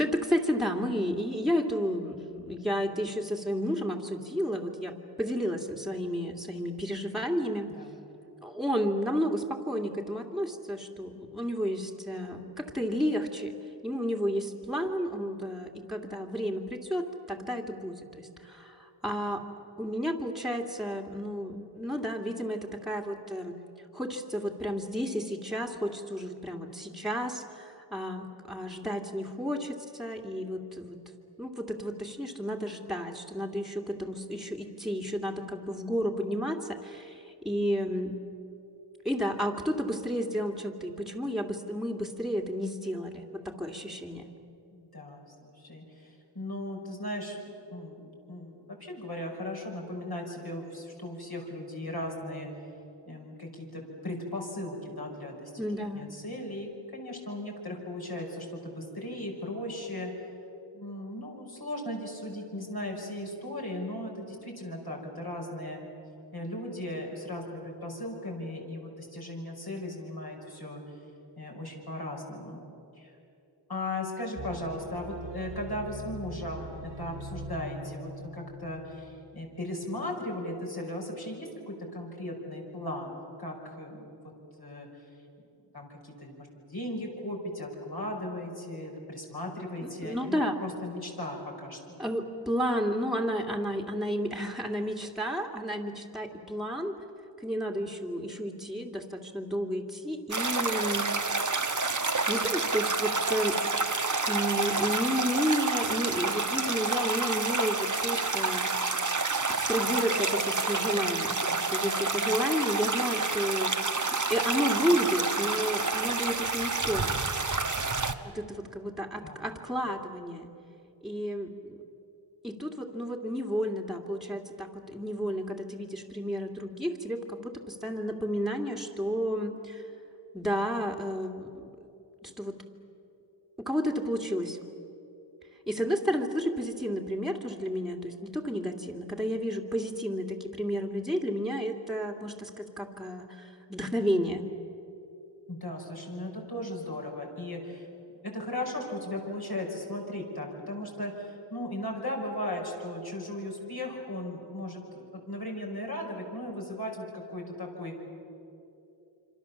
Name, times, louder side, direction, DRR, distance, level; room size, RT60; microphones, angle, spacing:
voice 1, 0.0-7.7 8.4-13.5 13.8-19.4 19.8-23.6 23.9-31.0 31.4-38.2 39.0-44.3 55.6-56.0 89.8-90.6 92.0-96.9 97.4-101.1 102.3-103.6 104.3-108.7 109.5-113.7 114.3-117.2 118.2-120.5 121.0-121.7 122.4-129.9 130.3-131.7 132.2-132.5 133.7-134.6 135.7-144.5, equal, ahead, 2 dB, 2.6 m, -32 dB
voice 2, 44.7-47.4 47.7-52.5 53.1-55.5 55.8-60.1 60.7-65.8 66.3-70.8 71.4-72.6 73.0-73.1 73.7-84.3 84.6-84.9 85.7-92.0 119.2-119.4 145.5-147.9 148.2-158.0, left 1 dB, 55° left, -1 dB, 5.8 m, -37 dB
sound 1, 74.4-79.7, right 2 dB, 75° right, 2.8 m, -43 dB
sound 2, 100.3-118.1, right 3 dB, 40° right, 1.4 m, -29 dB
26.5 x 26.0 x 7.3 m, 2.8 s
wide cardioid pair, 50°, 45 cm